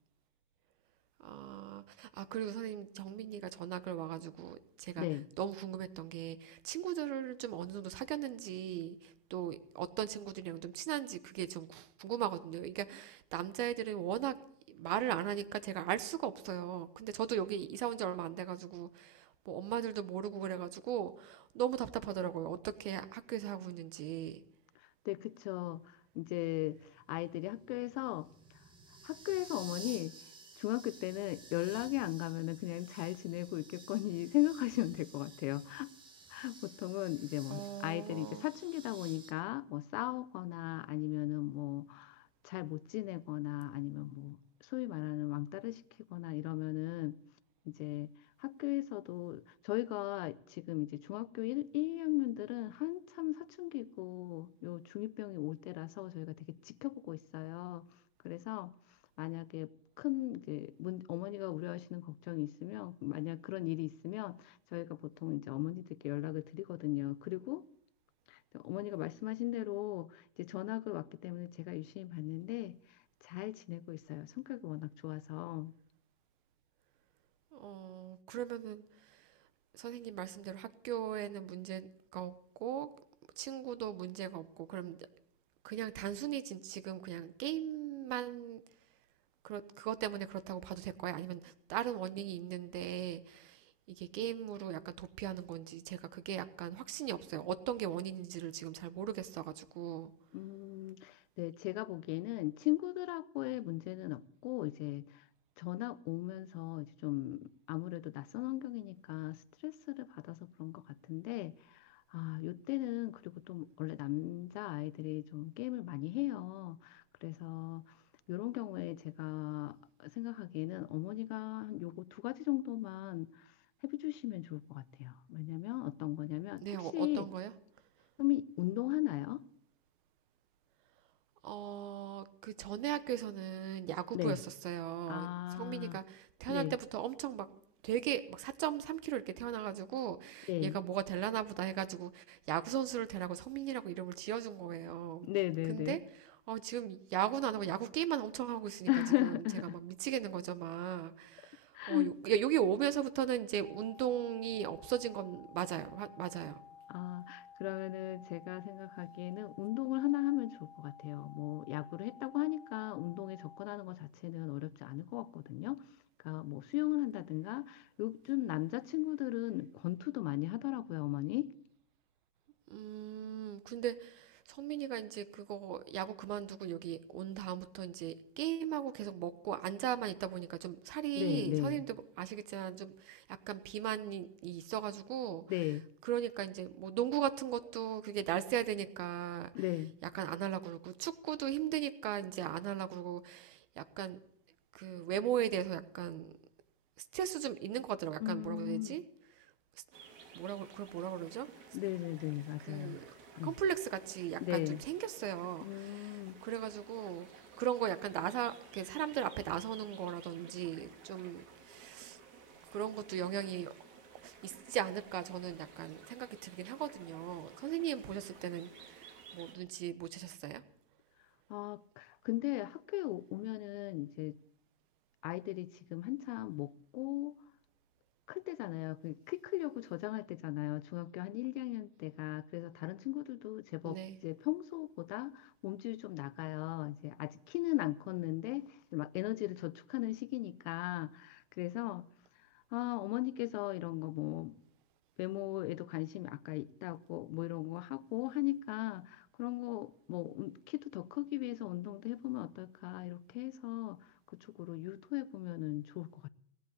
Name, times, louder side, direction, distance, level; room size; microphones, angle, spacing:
voice 1, 1.2-5.1 5.4-14.4 14.7-24.4 37.5-38.4 77.5-78.8 79.7-82.3 82.6-82.9 83.4-85.0 85.6-88.6 89.4-93.6 93.9-100.1 126.6-127.5 131.4-137.5 137.8-145.3 145.7-146.0 146.5-148.9 149.2-156.6 172.7-185.4 186.0-189.5 190.0-194.2 194.7-196.3 197.1-199.0 200.3-201.5 202.7-203.1 203.4-212.2 212.7-213.7 214.2-220.6 233.8-234.2, right 11 dB, 60° right, 1.1 m, -38 dB
voice 2, 25.0-26.8 27.1-28.3 29.0-30.1 30.6-35.9 36.3-44.4 44.6-47.2 47.7-48.1 48.4-57.9 58.2-58.7 59.2-59.7 60.0-67.6 68.3-72.8 73.2-75.7 100.3-105.1 105.6-117.8 118.3-123.3 123.8-127.3 128.2-129.4 134.1-134.4 135.1-136.0 136.5-136.8 140.5-140.8 145.2-146.0 148.9-149.8 151.7-152.1 156.9-165.8 166.2-171.5 181.2-181.8 185.5-185.9 189.5-189.9 198.2-199.0 201.7-203.0 203.4-203.5 204.4-204.8 205.6-206.4 221.5-224.4 225.2-227.4 228.3-242.1 242.7-244.6 245.2-254.0 254.3-256.3, left 19 dB, 50° left, 0.6 m, -37 dB
sound 1, 26.2-39.3, right 4 dB, 15° right, 1.6 m, -55 dB
sound 2, 153.6-163.7, left 7 dB, 5° left, 1.8 m, -55 dB
sound 3, 199.9-219.6, right 5 dB, 40° right, 2.7 m, -56 dB
17.0 x 8.1 x 8.4 m
supercardioid pair, 155°, 29 cm